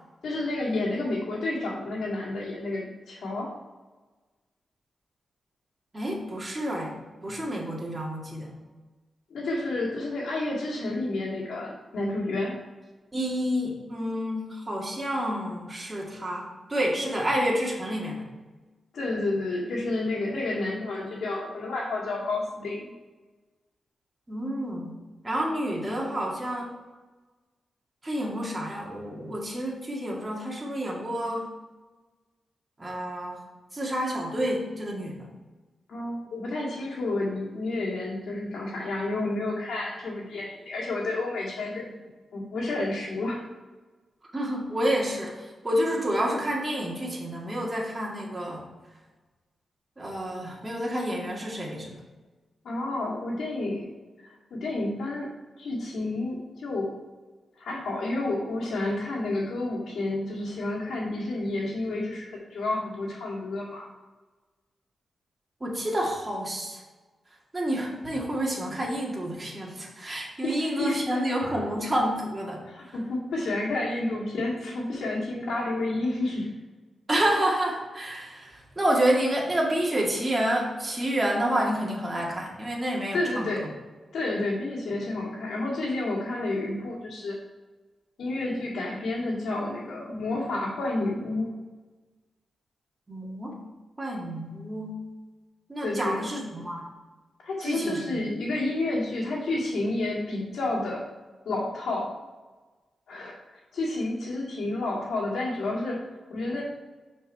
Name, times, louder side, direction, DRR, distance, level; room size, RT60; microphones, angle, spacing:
voice 1, 0.2-3.5 9.3-12.6 18.9-22.9 35.9-43.4 52.6-53.9 54.2-55.3 55.6-56.9 57.6-63.9 70.4-71.5 72.6-76.5 83.1-83.7 84.1-87.4 88.2-91.5 95.8-96.2 97.4-101.0 101.5-102.1 103.1-103.4 103.7-106.6, left 2 dB, 80° left, -3 dB, 2.0 m, -30 dB
voice 2, 5.9-6.9 7.2-8.5 13.1-18.3 24.3-25.0 25.2-26.8 28.0-31.5 32.8-33.4 33.7-35.3 44.3-48.6 50.0-52.0 65.6-66.8 67.5-72.6 77.1-83.5 93.1-93.6 94.0-95.1 95.7-96.9 97.6-98.3, equal, 25° right, -3 dB, 1.9 m, -29 dB
5.7 x 4.6 x 4.5 m, 1.3 s
cardioid pair, 60°, 0 cm